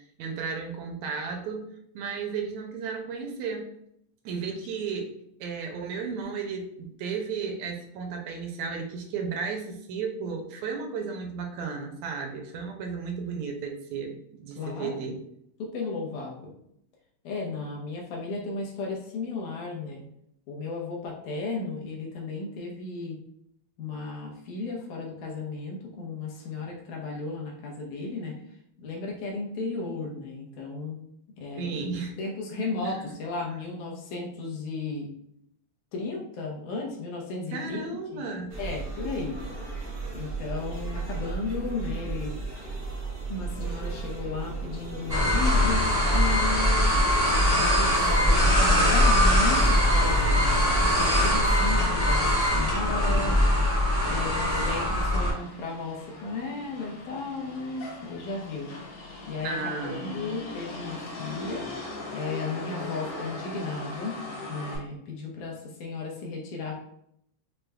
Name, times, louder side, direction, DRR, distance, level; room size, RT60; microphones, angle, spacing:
voice 1, 0.0-1.7 2.0-3.6 4.3-5.1 5.4-6.7 7.0-15.2 31.6-32.1 32.8-33.1 37.5-38.6 59.4-60.1, right 5 dB, 80° right, 2 dB, 1.8 m, -34 dB
voice 2, 14.6-15.2 15.6-16.5 17.2-20.0 20.5-23.2 23.8-28.3 28.8-31.0 31.4-31.9 32.2-35.1 35.9-38.2 38.6-39.4 40.1-42.4 43.3-50.6 51.0-53.4 54.0-58.7 59.3-61.7 62.1-64.1 64.5-66.7, left 3 dB, 80° left, -2 dB, 2.3 m, -34 dB
sound 1, 38.5-51.7, right 3 dB, 55° right, 0.6 m, -35 dB
sound 2, 45.1-55.3, left 1 dB, 35° left, 0.5 m, -22 dB
Motor vehicle (road), 49.9-64.8, left 2 dB, 65° left, 2.3 m, -41 dB
6.4 x 2.2 x 2.3 m, 0.72 s
omnidirectional pair, 3.4 m